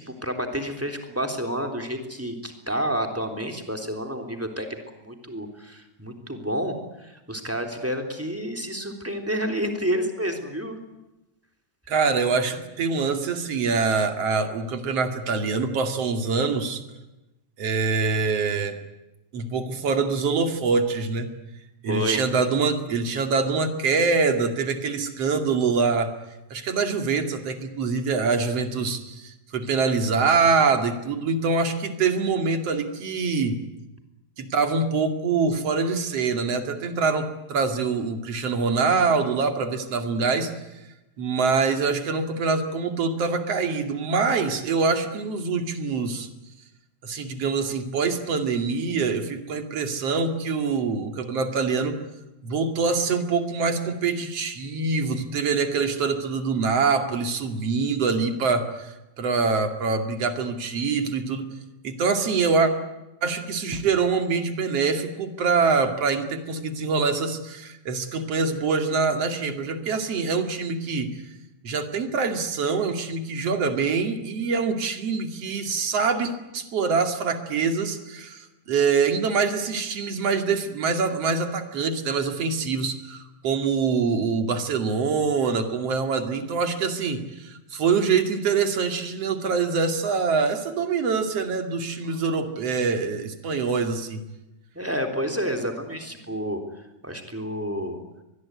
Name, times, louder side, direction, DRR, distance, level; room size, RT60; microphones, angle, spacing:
voice 1, 0.1-10.8 21.8-22.2 92.0-92.1 94.7-96.6 97.0-98.0, equal, 5° right, 4 dB, 3.3 m, -29 dB
voice 2, 11.9-16.8 17.6-18.8 19.3-21.3 21.8-26.1 26.5-33.6 34.4-40.5 41.2-46.3 47.0-52.0 52.4-61.5 61.8-62.7 63.2-71.1 71.6-94.2, right 4 dB, 55° right, 7 dB, 3.2 m, -24 dB
24.5 x 20.5 x 9.5 m, 0.98 s
omnidirectional pair, 3.4 m